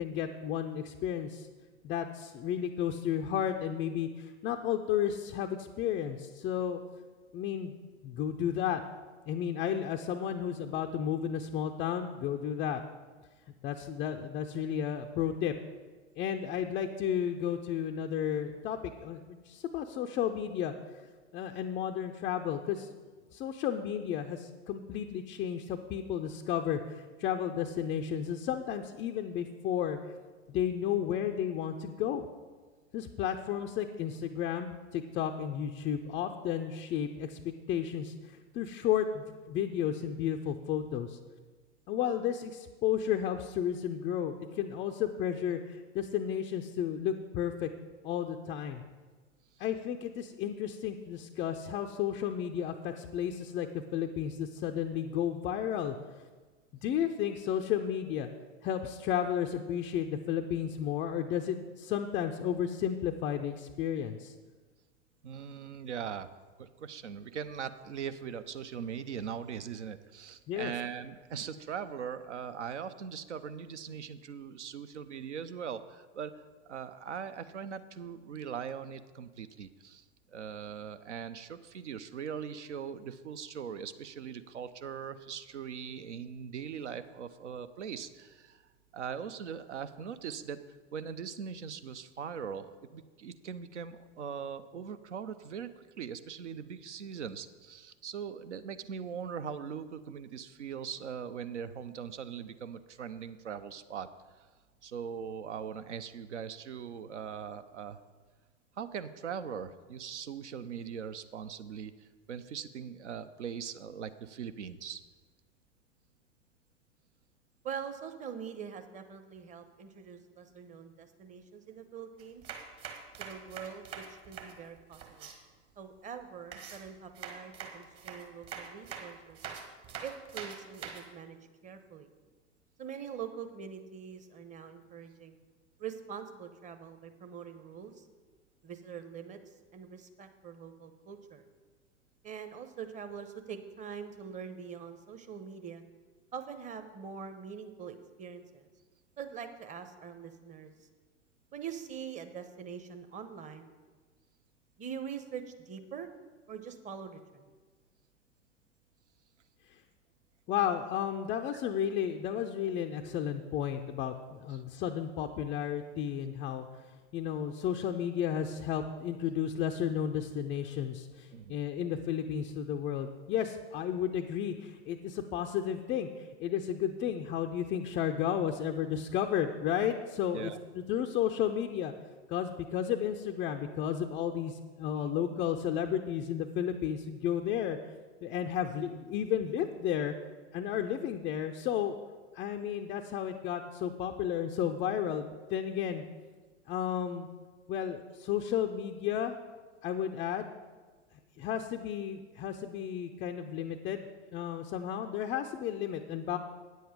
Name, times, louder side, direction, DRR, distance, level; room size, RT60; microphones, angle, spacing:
voice 1, 0.0-1.5 1.8-6.8 7.3-7.7 8.0-8.8 9.3-12.8 13.6-15.5 16.2-20.7 21.3-22.9 23.3-30.0 30.5-32.3 32.9-37.4 37.7-41.2 41.9-47.7 48.0-48.8 49.6-56.0 56.8-58.3 58.6-64.3 70.5-70.7 160.5-166.7 167.1-181.9 182.3-187.8 188.2-190.1 190.5-192.0 192.3-196.0 196.7-197.3 197.7-199.3 199.8-200.5 201.4-204.0 204.3-206.4, left 9 dB, 20° left, 3 dB, 0.3 m, -33 dB
voice 2, 65.2-66.3 66.6-88.6 88.9-90.6 90.9-104.1 104.4-104.5 104.8-108.0 108.8-115.0 171.3-171.6 180.3-180.6, right 7 dB, 70° right, 11 dB, 0.7 m, -40 dB
voice 3, 117.6-122.4 123.2-125.3 125.8-129.4 130.0-131.4 131.6-132.1 132.8-135.4 135.8-138.1 138.6-139.4 139.7-141.4 142.2-145.8 146.3-148.7 149.2-150.7 151.5-153.7 154.8-156.1 156.5-157.5, right 7 dB, 20° right, 8 dB, 0.8 m, -44 dB
Chopping mushrooms, 122.2-125.4 126.5-131.1, right 6 dB, 40° right, 1.5 m, -44 dB
9.3 x 7.9 x 5.1 m, 1.4 s
figure-of-eight pair, 90°, 36 cm